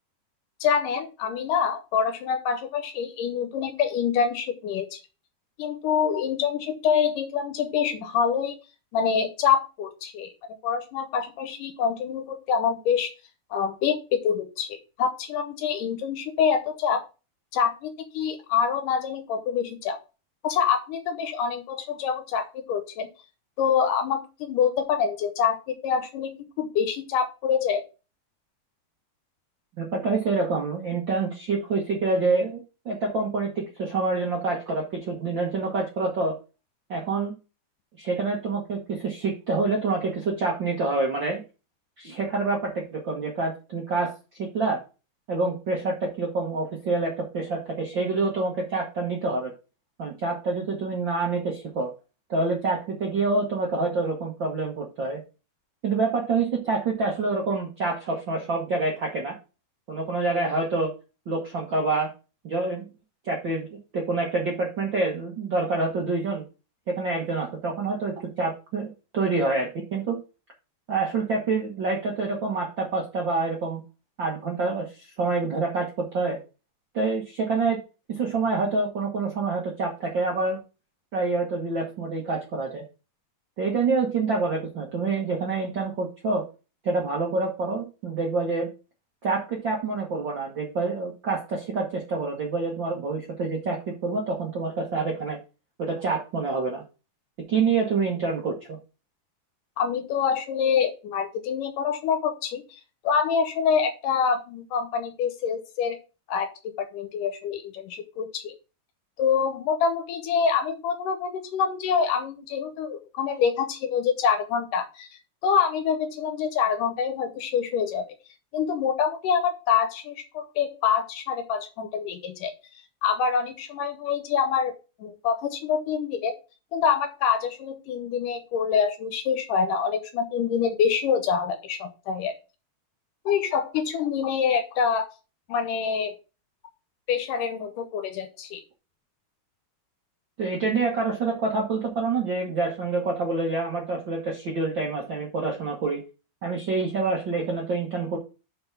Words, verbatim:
জানেন, আমি না পড়াশোনার পাশাপাশি এই নতুন একটা ইন্টার্নশিপ নিয়েছি। কিন্তু ইন্টার্নশিপটাই দেখলাম যে বেশ ভালোই মানে চাপ পড়ছে, মানে পড়াশোনার পাশাপাশি কন্টিনিউ করতে আমার বেশ আহ, বেগ পেতে হচ্ছে। ভাবছিলাম যে ইন্টার্নশিপে এত চাপ, চাকরিতে কি আরো না জানি কত বেশি চাপ। আচ্ছা, আপনি তো বেশ অনেক বছর যাবত চাকরি করছেন, তো আমাকে কি বলতে পারেন যে চাকরিতে আসলে কি খুব বেশি চাপ পড়ে যায়? ব্যাপারটা হচ্ছে এরকম, ইন্টার্নশিপ হয়েছে কি যে একটা কোম্পানিতে কিছু সময়ের জন্য কাজ করা, কিছু দিনের জন্য কাজ করা। তো এখন সেখানে তোমাকে কিছু শিখতে হলে তোমাকে কিছু চাপ নিতে হবে। মানে শেখার ব্যাপারটা কিরকম, যে কাজ তুমি কাজ শিখলা এবং প্রেশারটা কিরকম, অফিসিয়াল একটা প্রেশার থাকে, সেগুলোও তোমাকে চাপটা নিতে হবে। কারণ চাপটা যদি তুমি না নিতে শেখো, তাহলে চাকরিতে গিয়েও তোমাকে হয়তো ওরকম প্রবলেম করতে হয়। কিন্তু ব্যাপারটা হচ্ছে চাকরিতে আসলে ওরকম চাপ সবসময় সব জায়গায় থাকে না। কোনো কোনো জায়গায় হয়তো লোক সংখ্যা বা জ- চাকরিতে কোনো একটা ডিপার্টমেন্টে দরকার হয়তো দুইজন, সেখানে একজন আছে, তখন হয়তো একটু চাপ তৈরি হয় আর কি। কিন্তু আসল চাকরির লাইফটা তো এরকম আটটা পাঁচটা বা এরকম আট ঘন্টা সময় ধরে কাজ করতে হয়। তো সেখানে কিছু সময় হয়তো কোনো কোনো সময় হয়তো চাপ থাকে, আবার প্রায় হয়তো রিল্যাক্স মোডেই কাজ করা যায়। তো এটা নিয়ে চিন্তা করার কিছু না, তুমি যেখানে ইন্টার্ন করছো সেটা ভালো করে করো। দেখবা যে চাপকে চাপ মনে করবো না, দেখবা কাজটা শেখার চেষ্টা করো, দেখবা যে তোমার ভবিষ্যতে যে চাকরি করবো তখন তোমার কাছে আর এখানে ওটা চাপ মনে হবে না। তো কি নিয়ে তুমি ইন্টার্ন করছো? আমি তো আসলে মার্কেটিং নিয়ে পড়াশোনা করছি। তো আমি আসলে একটা কোম্পানিতে সেলস এর একটা ডিপার্টমেন্টে আসলে ইন্টার্নশিপ করছি। তো মোটামুটি যে আমি প্রথমে ভেবেছিলাম যে আমি যেহেতু ওখানে লেখা ছিল যে চার ঘন্টা, তো আমি ভেবেছিলাম যে চার ঘন্টায় হয়তো শেষ হয়ে যাবে। কিন্তু মোটামুটি আমার কাজ শেষ করতে পাঁচ সাড়ে পাঁচ ঘন্টা লেগে যায়। আবার অনেক সময় হয় যে আমার উম, কথা ছিল তিন দিনের, কিন্তু আমার কাজ আসলে তিন দিনে করলে আসলে শেষ হয় না, অনেক সময় তিন দিনের বেশিও যাওয়া লাগে সপ্তাহে আর কি। তো এই সবকিছু মিলে একটা মানে প্রেশারের মধ্যে পড়ে যাচ্ছি। তো এটা নিয়ে কারোর সাথে কথা বলতে পারো না, যে যার সঙ্গে কথা বলে যে আমার তো আসলে একটা শিডিউল টাইম আছে, আমি পড়াশোনা করি, আমি সেই হিসাবে আসলে এখানে তো ইন্টার্ন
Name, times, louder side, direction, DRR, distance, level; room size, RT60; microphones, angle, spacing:
voice 1, 0.6-5.0 5.6-8.6 8.9-10.3 10.6-13.1 13.5-14.7 15.0-17.0 17.5-20.0 20.4-23.1 23.6-26.3 26.6-27.8 99.8-106.0 106.3-108.5 109.2-118.0 118.5-122.5 123.0-124.7 125.0-126.3 126.7-132.3 133.3-135.0 135.5-136.1 137.1-138.6, left 7 dB, 75° left, 8 dB, 2.2 m, -26 dB
voice 2, 29.8-32.6 32.8-36.3 36.9-37.3 38.0-41.4 42.0-44.1 44.4-44.8 45.3-49.5 50.0-51.9 52.3-55.2 55.8-59.3 59.9-60.9 61.3-62.1 62.4-62.8 63.2-66.4 66.9-70.2 70.9-73.8 74.2-76.4 76.9-77.8 78.1-80.6 81.1-82.8 83.6-86.4 86.8-88.7 89.2-95.4 95.8-96.8 97.5-98.8 140.4-146.0 146.4-148.2, right 3 dB, 60° right, -1 dB, 1.2 m, -27 dB
5.8 x 5.3 x 5.9 m, 0.32 s
omnidirectional pair, 4.2 m